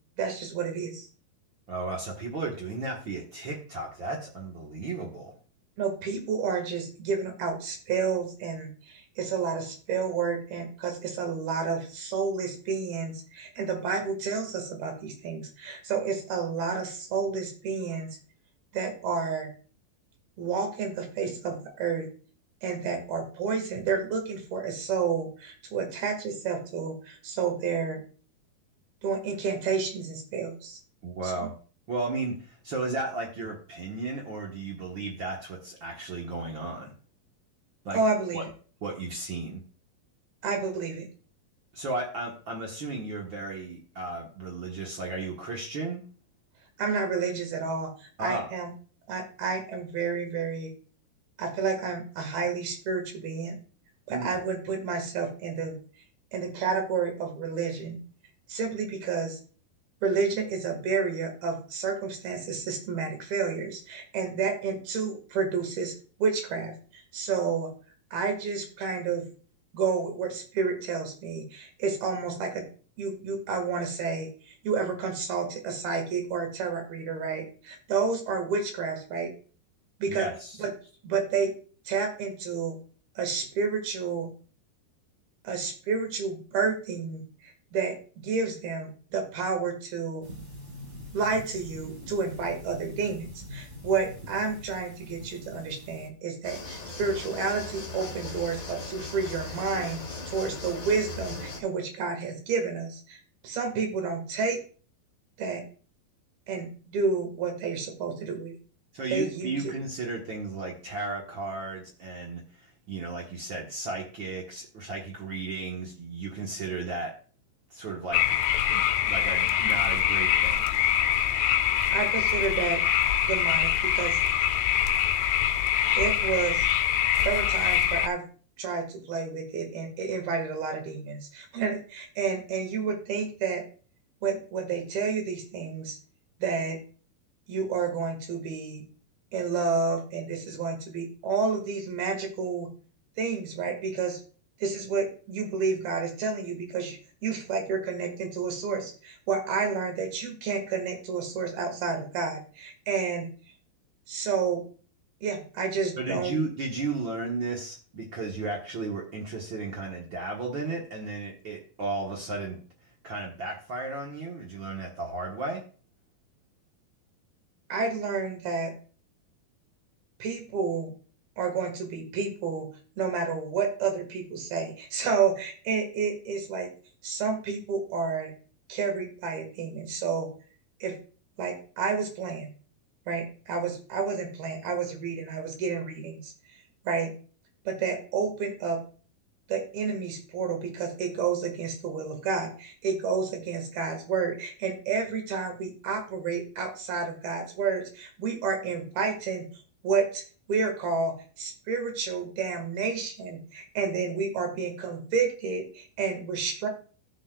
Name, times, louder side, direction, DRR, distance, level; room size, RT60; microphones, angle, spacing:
voice 1, 0.2-1.1 5.8-18.1 18.7-19.5 20.4-22.1 22.6-28.0 29.0-30.8 31.2-31.5 37.9-38.4 40.4-41.1 46.8-48.7 49.1-50.7 51.4-53.6 54.1-55.8 56.3-58.0 58.5-59.4 60.0-65.9 66.2-67.7 68.1-69.2 69.7-72.7 73.0-79.3 80.0-80.3 80.6-80.7 81.0-81.5 81.9-82.8 83.2-84.3 85.4-90.2 91.1-104.6 105.4-105.6 106.5-108.6 109.1-109.7 121.9-122.8 123.2-124.2 126.0-126.7 127.2-128.2 128.6-133.6 134.2-136.0 136.4-136.8 137.5-138.8 139.3-142.7 143.2-144.2 144.6-153.3 154.1-154.6 155.2-156.4 167.7-168.7 170.2-170.9 171.4-172.7 173.0-176.7 177.0-178.3 178.7-180.3 180.8-181.0 181.4-182.5 183.1-186.3 186.8-187.1 187.7-188.8 189.5-199.5 199.8-200.2 200.5-206.7, right 5 dB, 85° right, 4 dB, 3.8 m, -30 dB
voice 2, 1.7-5.4 31.0-31.6 31.9-36.9 37.8-38.0 38.3-38.4 38.8-39.6 41.7-46.0 48.2-48.5 54.1-54.4 80.1-80.6 108.9-117.1 117.7-118.2 118.7-120.7 156.0-162.6 163.0-165.6, right 3 dB, 65° right, -1 dB, 1.2 m, -34 dB
sound 1, 90.2-96.1, left 1 dB, 20° right, 1.7 m, -44 dB
sound 2, 96.4-101.6, left 3 dB, 35° left, 1.5 m, -38 dB
sound 3, 118.1-128.1, left 11 dB, 80° left, 2.2 m, -24 dB
14.0 x 6.6 x 2.3 m, 0.39 s
omnidirectional pair, 4.2 m